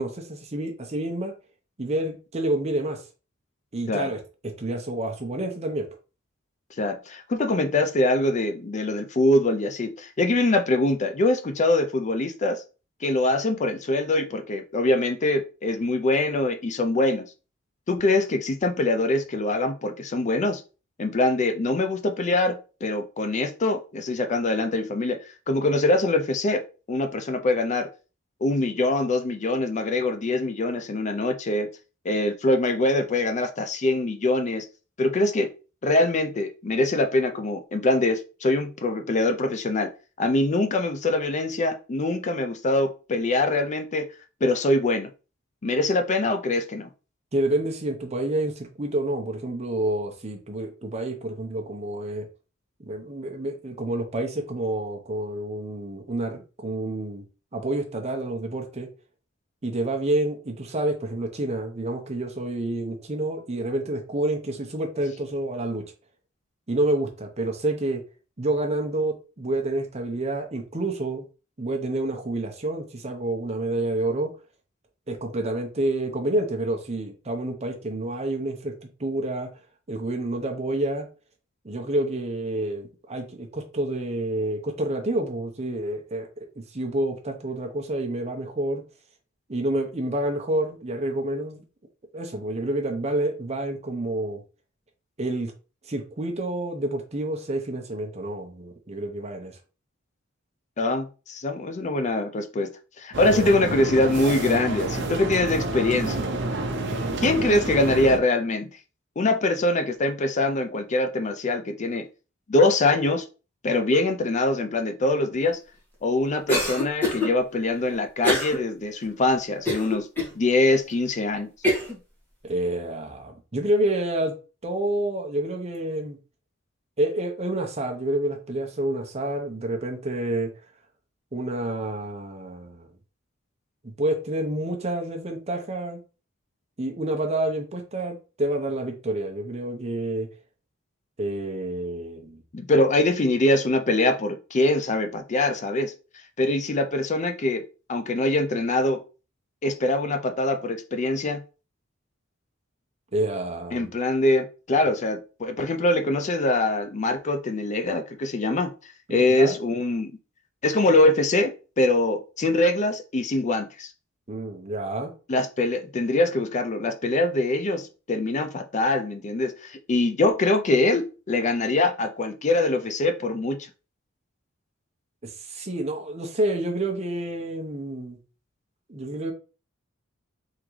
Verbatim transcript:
conocerse a sí, a sí misma y ver qué le conviene más. Y claro, Claro. estudiar su, a su oponente también, pues. Claro. Justo comentaste algo de, de lo del fútbol y así. Y aquí viene una pregunta. Yo he escuchado de futbolistas que lo hacen por el sueldo y porque obviamente es muy bueno y son buenos. ¿Tú crees que existan peleadores que lo hagan porque son buenos? En plan de, no me gusta pelear, pero con esto estoy sacando adelante a mi familia. Como conocerás el U F C, una persona puede ganar un millón, dos millones, McGregor diez millones en una noche, eh, Floyd Mayweather puede ganar hasta cien millones. ¿Pero crees que realmente merece la pena como, en plan de, soy un pro- peleador profesional? A mí nunca me gustó la violencia, nunca me ha gustado pelear realmente, pero soy bueno. ¿Merece la pena o crees que no? Que depende si en tu país hay un circuito o no. Por ejemplo, si tu, tu país, por ejemplo, como es, me- me- me- como los países como con un, una- con un apoyo estatal a los deportes y te va bien y tú sabes, por ejemplo, China, digamos que yo soy un chino y de repente descubren que soy súper talentoso a la lucha y no me gusta, pero sé que yo ganando voy a tener estabilidad, incluso voy a tener una jubilación si saco una medalla de oro, es completamente conveniente, pero si estamos en un país que no hay una infraestructura, el gobierno no te apoya, yo creo que hay que- costo de costo relativo, pues, sí, eh, eh, eh, si yo puedo optar por otra cosa y me va mejor y no me, y me pagan mejor y arriesgo menos, eso, pues yo creo que también vale, va en como el circuito deportivo si hay financiamiento, no, yo creo que va en eso. Ah, Samu, es una buena respuesta. Ahora sí tengo una curiosidad muy grande. Si tú que tienes de experiencia, ¿quién crees que ganaría realmente? ¿Una persona que está empezando en cualquier arte marcial que tiene dos años, pero bien entrenados en plan de todos los días? ¿O una persona que lleva peleando en la calle desde su infancia, hace unos diez, quince años? Eh, yo creo que todo, yo creo que es, es- es un azar, yo creo que las peleas son un azar, de repente una puedes tener muchas desventajas y una patada bien puesta te va a dar la victoria. Yo creo que eh, Pero ahí definirías una pelea por quién sabe patear, ¿sabes? Pero ¿y si la persona que, aunque no haya entrenado, esperaba una patada por experiencia? eh, ah, En plan de, claro, o sea, por por ejemplo, le conoces a Marco Tenelega, creo que se llama. Es ¿ya? un, es como la U F C, pero sin reglas y sin guantes. Mm, ya. Las peleas, tendrías que buscarlo. Las peleas de ellos terminan fatal, ¿me entiendes? Y yo creo que él le ganaría a cualquiera del U F C por mucho. Sí, no, no sé, yo creo que mm, yo creo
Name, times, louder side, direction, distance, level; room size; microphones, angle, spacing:
voice 1, 0.0-1.3 1.8-3.0 3.7-5.9 47.3-52.3 52.8-57.2 57.5-58.9 59.6-65.8 66.7-68.0 68.4-71.2 71.6-74.3 75.1-78.7 79.0-79.5 79.9-81.1 81.6-86.5 86.7-88.8 89.5-91.6 92.1-94.4 95.2-95.5 95.9-99.6 122.4-124.3 124.6-126.2 127.0-130.5 131.3-132.9 133.8-136.0 136.8-140.3 141.2-142.4 153.1-153.9 159.1-159.5 164.3-165.1 175.2-178.2 178.9-179.3, right 1 dB, 35° right, 0.8 m, -28 dB
voice 2, 6.8-12.6 13.0-17.2 17.9-20.6 21.0-27.9 28.4-31.7 32.0-34.7 35.0-35.5 35.8-39.9 40.2-44.1 44.4-45.1 45.6-46.9 100.8-102.7 103.0-106.2 107.2-108.7 109.2-112.1 112.5-113.3 113.6-115.6 116.0-120.1 120.4-121.5 142.5-145.9 146.4-149.0 149.6-151.4 153.7-158.7 159.1-160.1 160.6-163.9 165.3-173.6, left 2 dB, 35° left, 0.4 m, -23 dB
sound 1, 103.1-108.2, right 2 dB, 60° right, 0.7 m, -29 dB
Cough, 116.5-117.3 118.2-118.6 119.0-119.1 119.7-120.3 120.9-121.0 121.6-122.0, left 1 dB, 10° left, 1.5 m, -24 dB
3.7 x 3.5 x 3.1 m
head